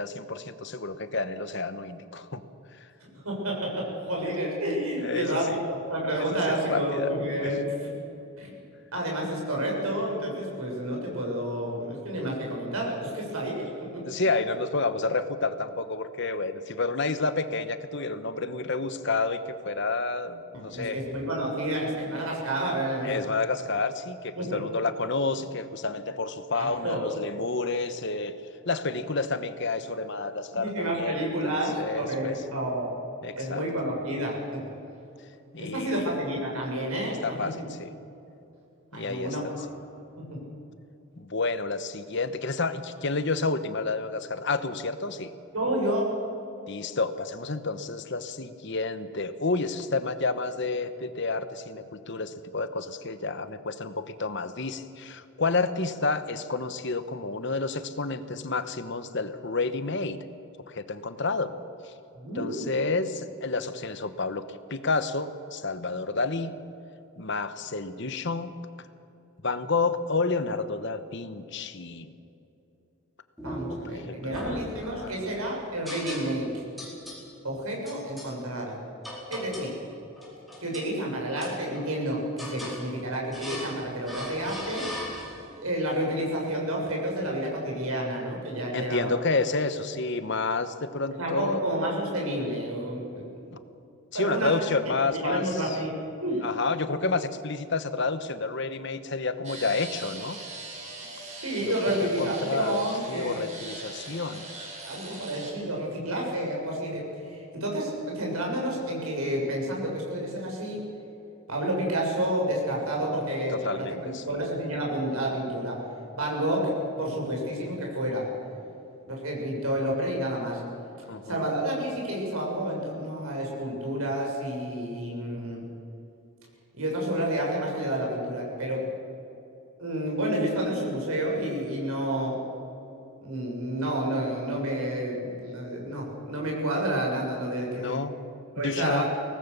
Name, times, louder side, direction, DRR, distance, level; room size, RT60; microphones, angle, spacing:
voice 1, 0.0-2.4 5.0-5.6 6.5-7.1 7.4-7.5 14.1-21.0 23.0-28.4 28.6-32.3 33.2-33.6 35.5-36.1 37.2-37.9 38.9-39.6 41.2-45.3 46.7-60.2 60.7-61.5 61.8-61.9 62.3-66.5 67.2-68.5 69.4-72.1 73.9-74.6 74.9-75.3 88.7-91.6 93.5-93.6 94.1-95.8 96.4-100.7 101.6-101.7 102.0-104.4 113.5-114.4 121.1-121.4 137.8-138.1 138.6-139.0, left 3 dB, 50° left, 11 dB, 1.1 m, -30 dB
voice 2, 3.0-7.9 8.4-8.5 8.9-14.1 20.5-23.2 24.4-24.6 26.5-27.0 30.5-32.9 33.4-34.6 35.6-37.2 38.9-39.4 40.2-40.4 45.5-46.2 62.2-62.7 73.4-76.5 77.4-78.8 79.3-79.8 80.6-84.9 85.6-89.1 91.2-93.2 94.1-94.5 95.1-95.9 96.2-96.5 101.1-103.4 104.9-110.8 111.5-115.8 116.1-118.3 119.0-120.6 121.3-125.6 126.7-128.9 129.8-132.4 133.2-138.0 138.6-139.0, right 1 dB, 80° right, -1 dB, 6.9 m, -30 dB
sound 1, 73.4-73.9 74.3-75.2 75.8-76.5 76.8-77.2 77.8-78.3 79.0-79.8 80.2-80.9 81.4-82.0 82.4-82.8 83.3-83.8 84.0-85.5, equal, ahead, 4.6 m, -39 dB
sound 2, 99.4-105.5, right 2 dB, 30° right, 4.2 m, -41 dB
24.0 x 18.5 x 6.9 m, 2.8 s
head